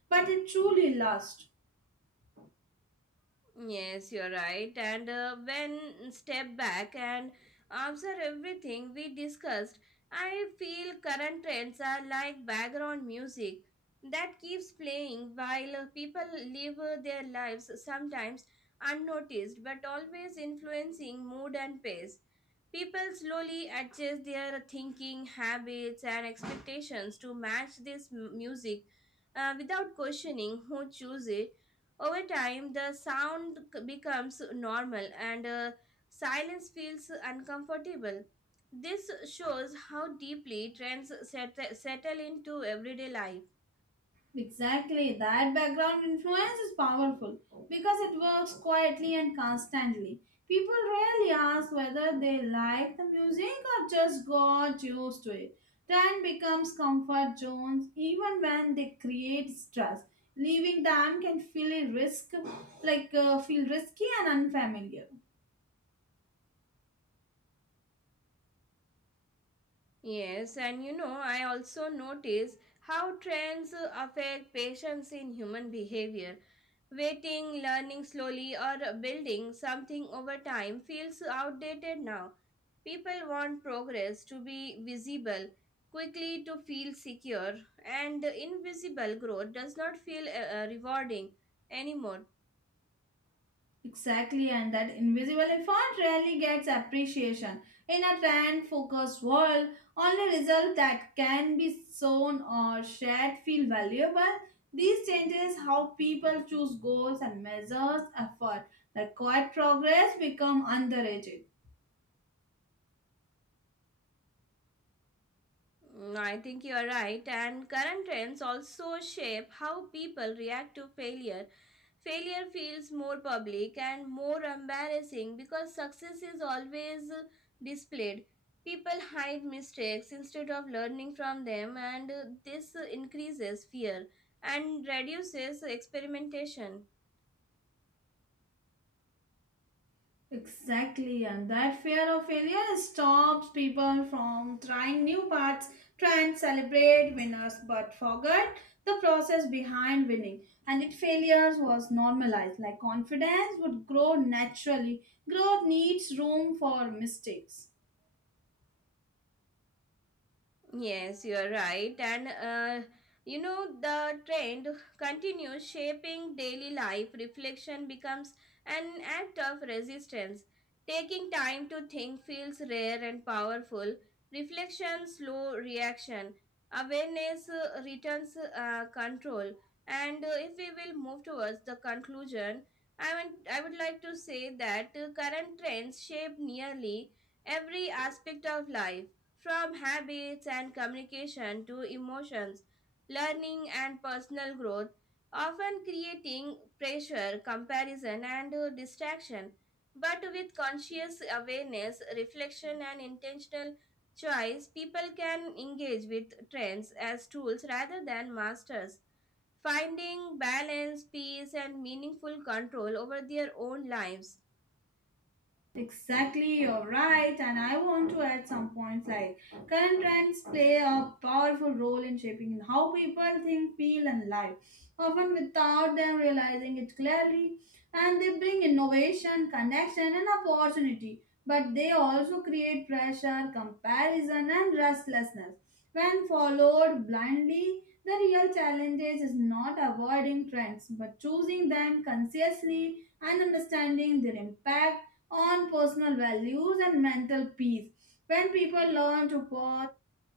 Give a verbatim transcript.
but it truly lasts. Yes, you're right. And uh, when step back and observe everything we discussed, I feel current trends are like background music that keeps playing while uh, people live uh, their lives, sometimes unnoticed but always influencing mood and pace. People slowly adjust their thinking, habits, and expectations to match this m- music uh, without questioning who choose it. Over time, the sound c- becomes normal and uh, silence feels uncomfortable. This shows how deeply trends set- settle into everyday life. Exactly, that background influence is powerful because it works quietly and constantly. People rarely ask whether they like the music or just got used to it. Trend becomes comfort zones even when they create stress. Leaving them can feel a risk, like uh, feel risky and unfamiliar. Yes, and you know, I also notice how trends uh, affect patience in human behavior. Waiting, learning slowly, or building something over time feels outdated now. People want progress to be visible, quickly to feel secure, and invisible growth does not feel uh, uh, rewarding anymore. Exactly, and that invisible effort rarely gets appreciation. In a trend focused world, only results that can be shown or shared feel valuable. This changes how people choose goals and measures effort. The quiet progress become underrated. Mm, I think you are right, and current trends also shape how people react to failure. Failure feels more public and more embarrassing because success is always uh, displayed. People hide mistakes instead of learning from them, and uh, this uh, increases fear and reduces experimentation. Exactly, and that fear of failure stops people from trying new paths, try and celebrate winners, but forget the process behind winning. And if failures was normalized, like confidence would grow naturally. Growth needs room for mistakes. Yes, you are right. And uh, you know, the trend continues shaping daily life. Reflection becomes an act of resistance. Taking time to think feels rare and powerful. Reflection, slow reaction. Awareness uh, returns uh, control. And uh, if we will move towards the conclusion, I, want, I would like to say that uh, current trends shape nearly every aspect of life from habits and communication to emotions, learning and personal growth, often creating pressure, comparison, and uh, distraction. But with conscious awareness, reflection, and intentional choice, people can engage with trends as tools rather than masters, finding balance, peace, and meaningful control over their own lives. Exactly, you're right, and I want to add some points like current trends play a powerful role in shaping how people think, feel, and live, often without them realizing it clearly. And they bring innovation, connection, and opportunity, but they also create pressure, comparison, and restlessness. When followed blindly, the real challenge is not avoiding trends but choosing them consciously and understanding their impact on personal values and mental peace. When people learn to pause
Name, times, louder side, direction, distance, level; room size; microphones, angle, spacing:
voice 1, 0.1-1.4 2.4-2.5 44.3-50.2 50.5-55.5 55.9-60.0 60.4-65.2 93.8-97.6 97.9-104.5 104.7-108.7 108.9-111.4 140.3-150.4 150.7-155.0 155.3-157.4 215.7-224.5 225.0-227.6 227.9-231.2 231.5-235.5 235.9-237.8 238.0-247.9 248.3-249.9, right 1 dB, 40° right, 0.8 m, -29 dB
voice 2, 3.6-9.8 10.1-13.6 14.0-18.4 18.8-22.2 22.7-28.8 29.3-31.5 32.0-35.8 36.2-38.3 38.7-43.4 70.0-76.4 76.9-82.3 82.9-85.5 85.9-91.3 91.7-92.2 115.8-121.7 122.1-127.3 127.6-128.2 128.7-134.1 134.4-136.9 160.7-163.0 163.3-170.4 170.9-174.0 174.3-176.4 176.7-179.6 179.9-182.6 183.0-187.1 187.5-189.1 189.4-192.6 193.1-194.9 195.3-199.5 199.9-203.7 204.2-209.0 209.6-214.3, right 1 dB, ahead, 0.5 m, -38 dB
4.0 x 2.2 x 2.4 m
head